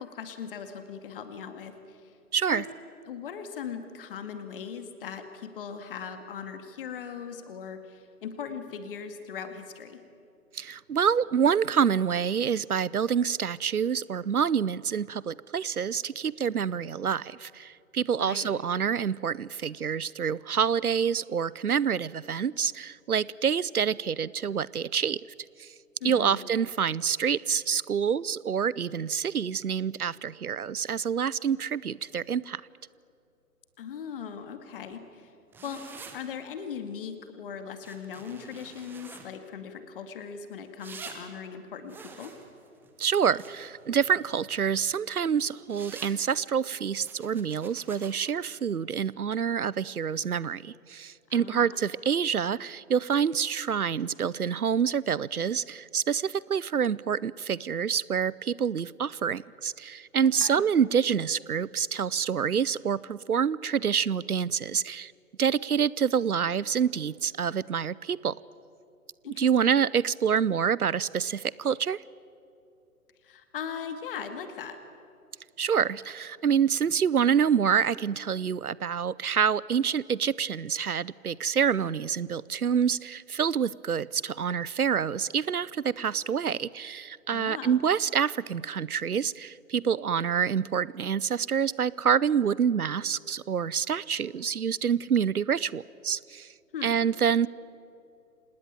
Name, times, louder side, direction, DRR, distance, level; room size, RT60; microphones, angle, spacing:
voice 1, 0.0-2.0 2.5-2.6 3.1-10.0 18.2-18.5 26.0-26.4 33.8-35.3 35.6-35.8 36.1-42.3 51.3-51.8 60.2-60.6 69.2-69.7 73.2-74.8 87.3-87.8 96.7-97.0, left 7 dB, 35° left, 8 dB, 2.3 m, -39 dB
voice 2, 2.3-2.6 10.5-25.2 25.6-25.7 26.0-32.6 43.0-65.1 65.4-68.3 69.4-72.0 75.6-96.5 96.8-97.5, right 7 dB, 75° right, 22 dB, 0.8 m, -27 dB
sound 1, 35.5-36.2 37.8-39.3 40.8-41.2 41.9-43.8 45.7-46.1 46.9-48.1, right 5 dB, 5° right, 1.1 m, -46 dB
26.5 x 19.5 x 9.2 m, 2.5 s
figure-of-eight pair, 135°, 45 cm